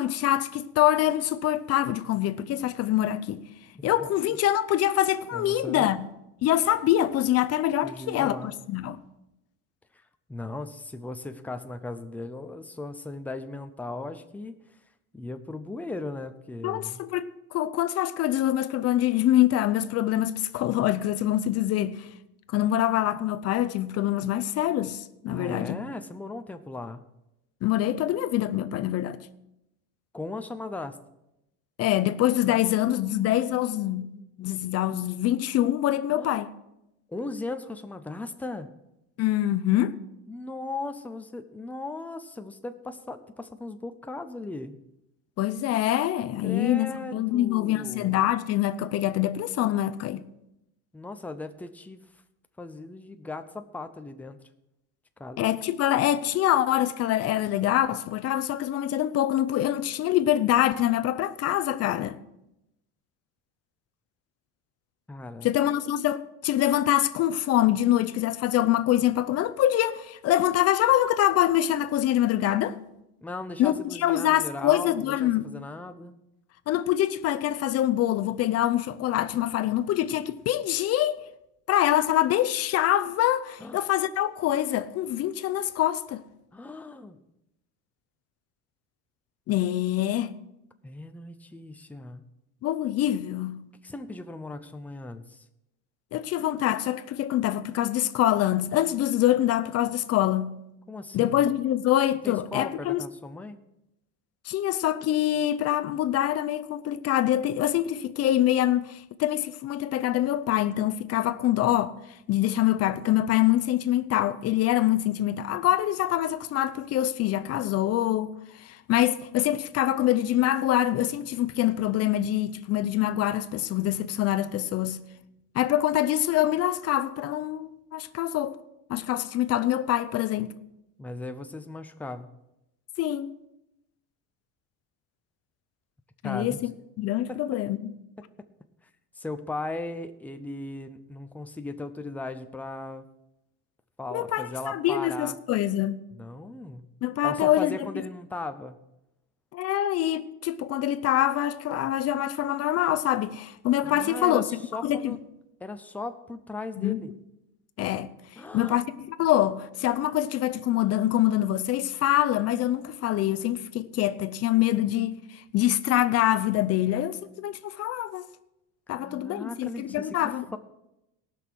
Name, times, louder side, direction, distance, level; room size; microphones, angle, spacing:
voice 1, 0.0-3.4 3.8-6.1 6.4-9.0 16.6-22.1 22.5-25.8 27.6-29.2 31.8-34.1 34.4-36.5 39.2-40.0 45.4-50.2 55.4-62.2 65.4-72.8 73.6-75.5 76.7-81.2 81.7-86.2 89.5-90.3 92.6-93.6 96.1-100.5 101.1-103.0 104.5-111.9 112.3-125.0 125.5-128.5 128.9-130.5 133.0-133.3 136.2-136.7 137.0-137.9 144.1-146.0 147.0-147.9 149.5-154.5 154.8-155.2 156.8-157.0 157.8-158.1 158.5-168.3 168.9-170.4, left 13 dB, 45° left, 0.6 m, -25 dB
voice 2, 3.7-4.1 5.3-5.9 7.8-8.5 9.9-10.0 10.3-14.8 15.1-17.0 25.3-27.0 30.1-31.0 32.4-34.3 36.1-36.4 37.1-38.7 40.3-44.8 46.4-48.2 50.9-52.0 52.6-54.4 55.2-55.4 65.1-65.5 73.2-76.1 83.6-83.8 86.5-87.2 90.8-92.2 93.8-95.4 100.9-101.4 102.2-103.6 131.0-132.3 136.2-136.6 137.3-137.4 139.2-143.1 144.0-145.4 146.1-146.8 147.2-148.8 153.8-155.2 155.6-157.1 158.4-158.8 169.0-170.2, left 2 dB, 5° left, 0.5 m, -37 dB
18.5 x 6.2 x 4.7 m
cardioid pair, 140°, 36 cm